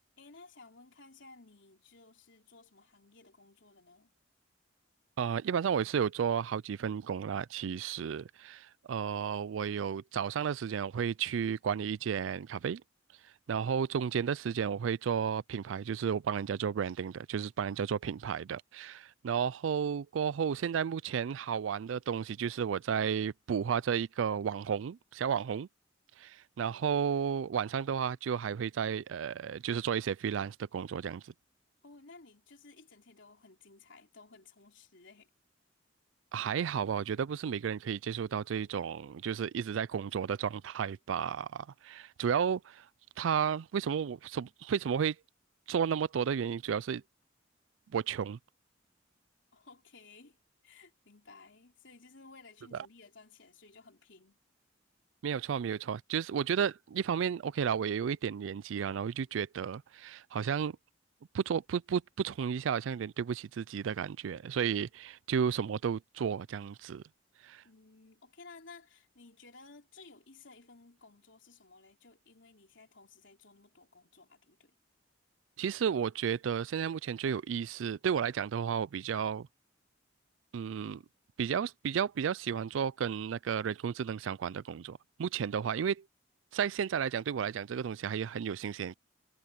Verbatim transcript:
诶，那想问看一下，你就是做什么行业的工作的呢？啊、一般上我也是有做好几份工啦。其实，呃，我有早上的时间我会去管理一间咖啡，然后中间的时间我会做品牌，就是我帮人家做 branding 的，就是帮人家做品牌的。然后过后，现在目前好玩的东西就是我在捕获这一个网红小网红，然后晚上的话就还会在呃，就是做一些 freelance 的工作这样子。哦，那你就是一整天都很精彩，都很充实诶。还好吧，我觉得不是每个人可以接受到这一种就是一直在工作的状态吧。主要他为什么我什为什么会做那么多的原因，主要是我穷。OK，明白。所以就是为了去是的。努力的赚钱，所以就很拼。没有错，没有错，就是我觉得一方面 OK 啦，我也有一点年纪了，然后就觉得好像不做不不不冲一下，好像有点对不起自己的感觉，所以就什么都做这样子。嗯，OK 啦。那你觉得最有意思的一份工作是什么嘞？就因为你现在同时在做那么多工作嘛，对不对？其实我觉得现在目前最有意思，对我来讲的话，我比较嗯，比较比较比较喜欢做跟那个人工智能相关的工作。目前的话，因为在现在来讲，对我来讲，这个东西还有很有新鲜。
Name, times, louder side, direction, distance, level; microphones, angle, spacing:
voice 1, 0.2-4.1 31.8-35.3 49.5-54.4 67.6-74.8, left 3 dB, 70° left, 3.6 m, -56 dB
voice 2, 5.2-12.8 13.5-25.7 26.2-31.3 36.3-42.8 43.2-45.2 45.7-47.0 47.9-48.4 55.2-60.8 61.3-67.0 67.4-67.6 75.6-79.5 80.5-81.0 81.4-86.0 86.5-88.9, right 7 dB, 85° right, 0.4 m, -33 dB
head